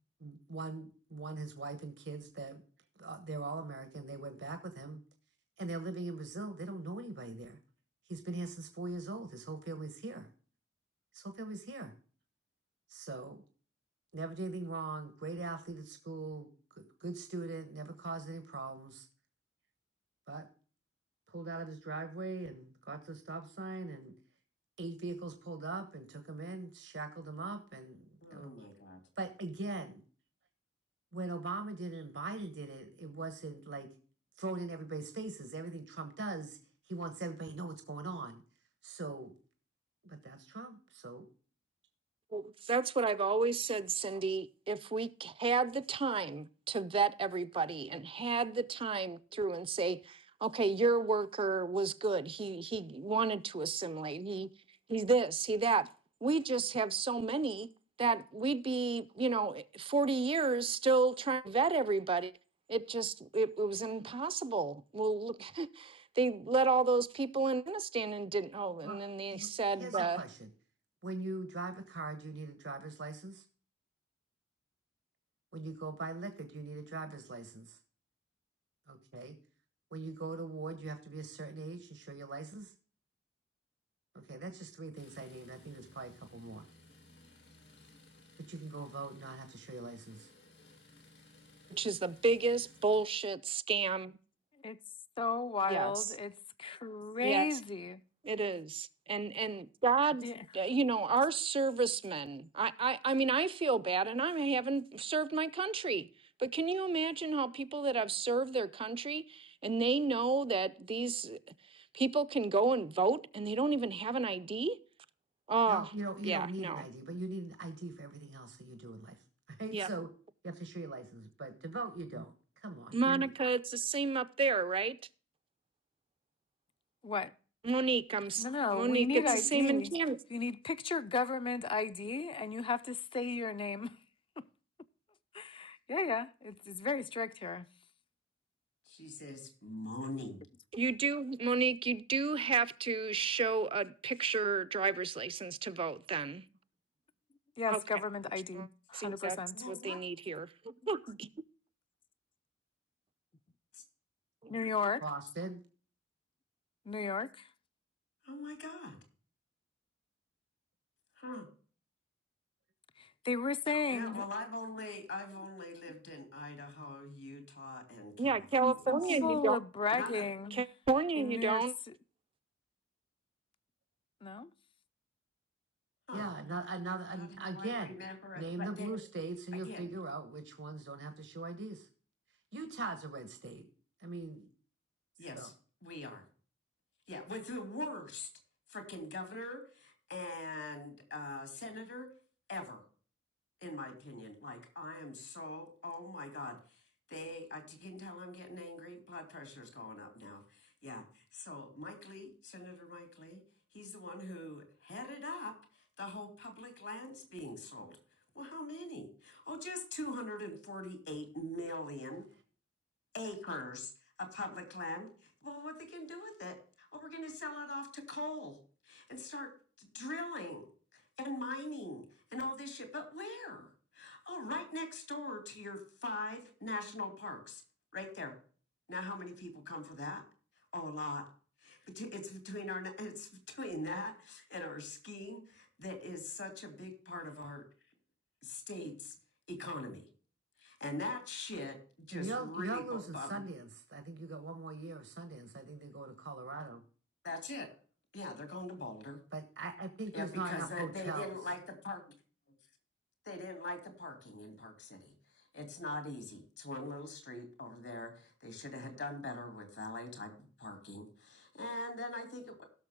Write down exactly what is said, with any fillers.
one, one, his wife and kids, that uh, they're all American. They went back with him, and they're living in Brazil. They don't know anybody there. He's been here since four years old. His whole family's here. His whole family's here. So never did anything wrong. Great athlete at school. Good, good student. Never caused any problems. But pulled out of his driveway and got to the stop sign, and eight vehicles pulled up and took him in, shackled him up. And oh my God. But again, when Obama did it and Biden did it, it wasn't like thrown in everybody's faces. Everything Trump does, he wants everybody to know what's going on. So, but that's Trump. So well, that's what I've always said, Cindy. If we had the time to vet everybody and had the time through and say, okay, your worker was good. He he wanted to assimilate. He he's this, he that. We just have so many that we'd be, you know, forty years still trying to vet everybody. It just, it, it was impossible. Well, look, they let all those people in Afghanistan and didn't know. And then they said, here's uh, a question. When you drive a car, do you need a driver's license? When you go buy liquor, do you need a driver's license? Okay. When you go to ward, you have to be a certain age and show your license? Okay, that's just three things I need. I think there's probably a couple more. But you can go vote and not have to show your license. Which is the biggest bullshit scam. It's so wild. Yes. It's crazy. Yes, it is. And and God, yeah. you know, our servicemen, I, I, I mean, I feel bad, and I haven't served my country. But can you imagine how people that have served their country and they know that these people can go and vote and they don't even have an I D? Oh, no, you don't, you yeah, don't need no. an I D, but you need an I D for everything else that you do in life. Right? Yeah. So you have to show your license, but to vote, you don't. Come on. Monica, it's the same up there, right? What? Monique, I'm no, no, Monique, it's I D. The same in Canada. You need picture government I D, and you have to say your name. yeah, yeah, it's it's very strict here. She says, Monique. You do, Monique, you do have to show a picture driver's license to vote then. Yes, okay. Government I D, one hundred percent. That's what they need here. New York. Boston. New York. Oh my God. Huh. They were saying. Yeah, well, I've only I've only lived in Idaho, Utah, and yeah, California. You don't bragging. California, you don't. No. Yeah, another, another um, again. Name the blue states, and you'll again. figure out which ones don't have to show I Ds. Utah's a red state. I mean, yes, so. we are. Yeah, with the worst freaking governor and uh, senator ever. In my opinion, like I am so, oh my God, they, I can tell I'm getting angry. Blood pressure's going up now. Yeah. So Mike Lee, Senator Mike Lee, he's the one who headed up the whole public lands being sold. Well, how many? Oh, just two hundred forty-eight million acres of public land. Well, what they can do with it? Oh, we're going to sell it off to coal and start drilling and mining and all this shit. But where? Oh, right next door to your five national parks. Right there. Now, how many people come for that? Oh, a lot. It's between our it's between that and our skiing that is such a big part of our state's economy. And that shit just you know, really you know goes in Sundance. I think you got one more year of Sundance. I think they go to Colorado. That's it. Yeah, they're going to Boulder. But I, I think yeah, there's not enough hotels. They didn't like the park. They didn't like the parking in Park City. It's not easy. It's one little street over there. They should have done better with valet type of parking. And then I think it,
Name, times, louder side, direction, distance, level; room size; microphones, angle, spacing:
voice 1, 0.2-2.6 3.0-5.0 5.6-7.6 8.1-10.3 11.1-11.9 12.9-13.4 14.1-19.1 20.3-20.5 21.3-24.1 24.8-28.6 29.2-30.0 31.1-33.9 34.4-36.6 36.9-38.4 38.8-39.4 40.0-41.3 68.8-69.0 69.3-69.5 69.8-70.5 71.0-73.4 75.5-77.8 78.9-79.4 79.9-82.7 84.1-86.7 88.4-90.3 115.7-120.1 120.4-123.3 155.0-155.6 176.1-178.0 178.3-181.9 182.5-183.7 184.0-184.5 185.3-185.5 242.1-246.8 249.3-251.4, right 3 dB, 85° right, 1.2 m, -41 dB
voice 2, 28.2-29.0 138.9-140.4 149.5-150.0 158.2-159.0 161.2-161.5 163.9-168.9 169.2-169.4 169.9-170.2 176.1-176.2 177.1-179.0 179.7-179.9 185.2-185.5 185.8-186.2 187.1-188.3 188.7-192.1 192.5-192.8 193.6-196.6 197.1-201.0 201.3-203.4 203.7-205.5 206.0-208.0 208.3-212.3 213.1-213.9 214.2-215.1 215.4-218.6 218.9-219.5 219.8-220.6 221.2-223.7 223.9-227.6 227.9-228.3 228.9-230.2 230.7-231.2 231.6-237.6 238.4-239.1 239.5-240.0 240.6-243.4 247.2-247.7 248.1-249.2 250.1-252.1 253.3-255.1 255.5-260.3 260.6-262.6, left 2 dB, 75° left, 2.8 m, -43 dB
voice 3, 42.3-54.5 54.9-55.9 56.2-57.7 58.0-62.3 62.7-70.2 91.7-94.1 95.7-95.9 97.2-97.5 98.2-100.3 100.5-106.1 106.4-111.4 111.9-114.8 115.5-115.9 116.2-116.8 119.7-119.9 122.9-125.0 127.6-128.5 128.7-129.2 129.5-130.2 140.7-146.4 147.7-147.8 148.5-148.7 148.9-149.4 149.7-150.5 150.9-151.3 168.2-169.6 170.5-171.7, right 4 dB, 30° right, 0.4 m, -32 dB
sound 1, 85.0-93.1, left 1 dB, 90° left, 3.5 m, -60 dB
voice 4, 95.2-96.3 96.6-98.0 100.2-100.5 127.0-127.3 128.4-129.9 130.3-134.0 134.4-134.5 135.3-137.7 147.6-149.7 154.5-155.0 156.9-157.5 163.0-164.3 168.9-170.6 171.2-171.6 174.2-174.5, left 4 dB, 30° left, 0.4 m, -35 dB
16.5 x 6.5 x 3.6 m
head